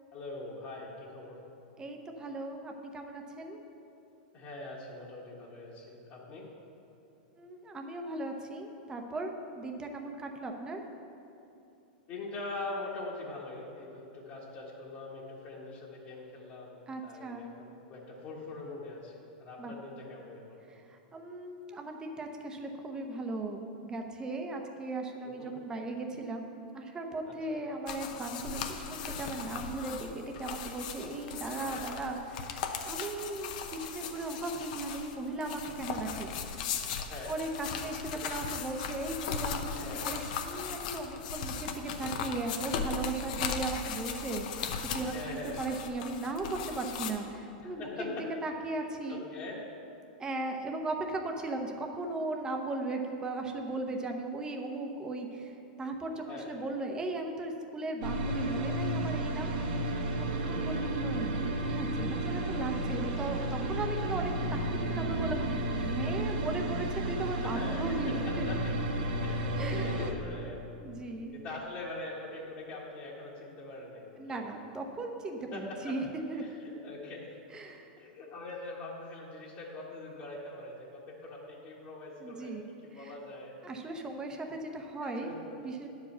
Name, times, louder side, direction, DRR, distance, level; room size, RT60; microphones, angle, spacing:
voice 1, 0.1-1.4 4.3-6.5 12.1-20.6 25.2-25.5 27.3-27.6 31.5-31.8 37.1-37.3 39.7-40.1 45.0-45.6 47.6-48.3 48.7-48.8 49.1-49.6 56.3-56.5 60.4-60.9 67.4-68.7 69.2-69.3 69.7-70.6 71.3-74.5 75.5-75.9 76.4-77.4 78.0-83.5 83.9-84.0 85.0-85.6, left 2 dB, 40° left, -5 dB, 1.6 m, -43 dB
voice 2, 1.8-3.6 7.4-10.8 16.9-17.5 19.6-19.7 20.7-26.5 26.7-36.5 37.3-48.1 48.4-49.2 50.2-55.5 55.8-59.5 60.2-61.4 61.7-64.6 64.9-68.4 69.6-69.9 70.8-71.3 74.2-76.4 77.5-77.9 82.2-82.7 82.9-83.1 83.6-85.3 85.6-85.9, right 2 dB, 15° right, 3 dB, 0.8 m, -37 dB
sound 1, 27.9-47.1, left 6 dB, 60° left, 0.8 m, -38 dB
sound 2, 58.0-70.1, right 1 dB, 70° right, 1.4 m, -32 dB
9.4 x 4.9 x 7.3 m, 2.7 s
supercardioid pair, 135°, 5 cm